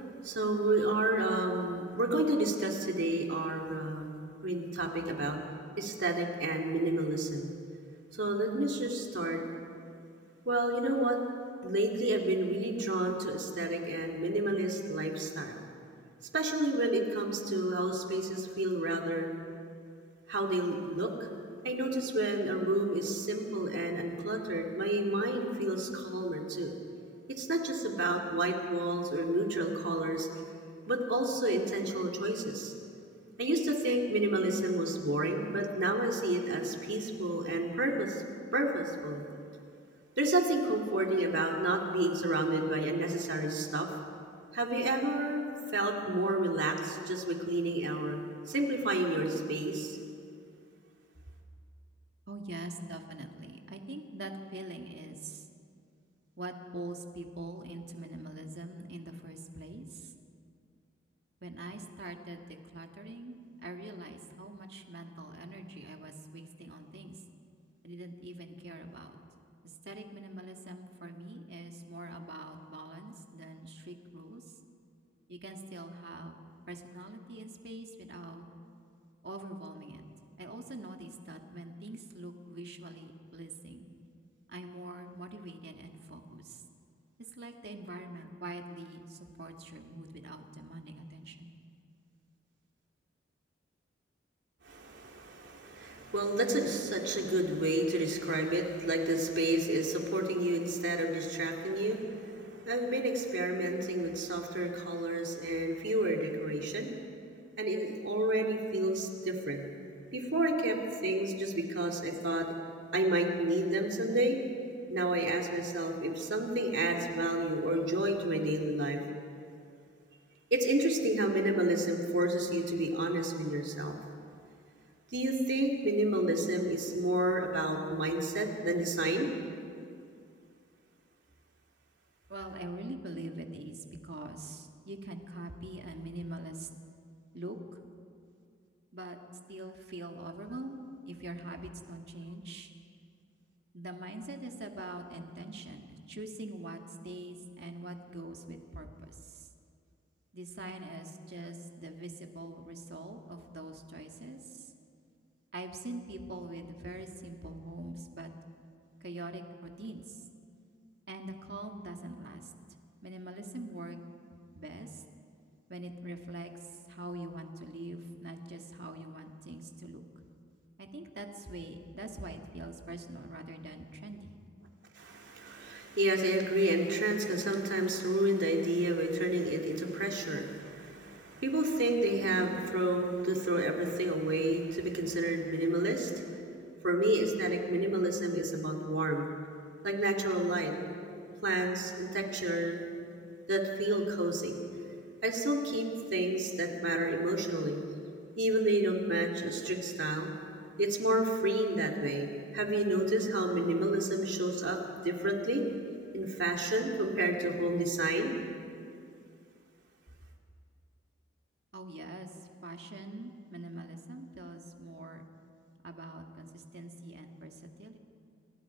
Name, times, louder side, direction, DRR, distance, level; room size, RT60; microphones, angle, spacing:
voice 1, 0.2-4.1 4.4-5.4 5.8-7.5 8.1-9.4 10.4-11.2 11.6-15.6 16.3-19.3 20.3-21.3 21.6-26.7 27.4-30.3 30.9-32.7 33.4-38.2 38.5-39.3 40.2-43.9 44.5-45.4 45.7-48.2 48.5-50.0 94.6-106.9 107.6-109.7 110.1-110.8 111.0-112.5 112.9-114.4 114.9-119.0 120.5-124.0 125.1-129.3 175.0-186.2 186.8-189.3 189.8-190.7 191.4-192.8 193.5-194.5 195.2-197.8 198.4-200.3 200.8-205.6 206.1-208.3, right 1 dB, 80° right, 1 dB, 3.1 m, -30 dB
voice 2, 52.3-55.5 56.4-60.1 61.4-67.2 67.8-69.1 69.9-74.4 75.3-78.4 79.2-80.0 80.4-83.9 84.5-86.6 87.3-91.5 132.3-136.7 137.3-137.8 138.9-139.2 139.5-140.8 141.1-142.7 143.7-148.9 149.3-149.5 150.3-154.6 155.5-158.3 159.0-160.2 161.1-162.5 163.0-164.0 164.5-165.0 165.7-166.5 166.9-170.0 170.8-174.3 211.7-212.3 212.6-215.2 215.8-218.0, right 1 dB, 60° right, 4 dB, 2.0 m, -44 dB
30.0 x 29.0 x 4.9 m, 2.4 s
head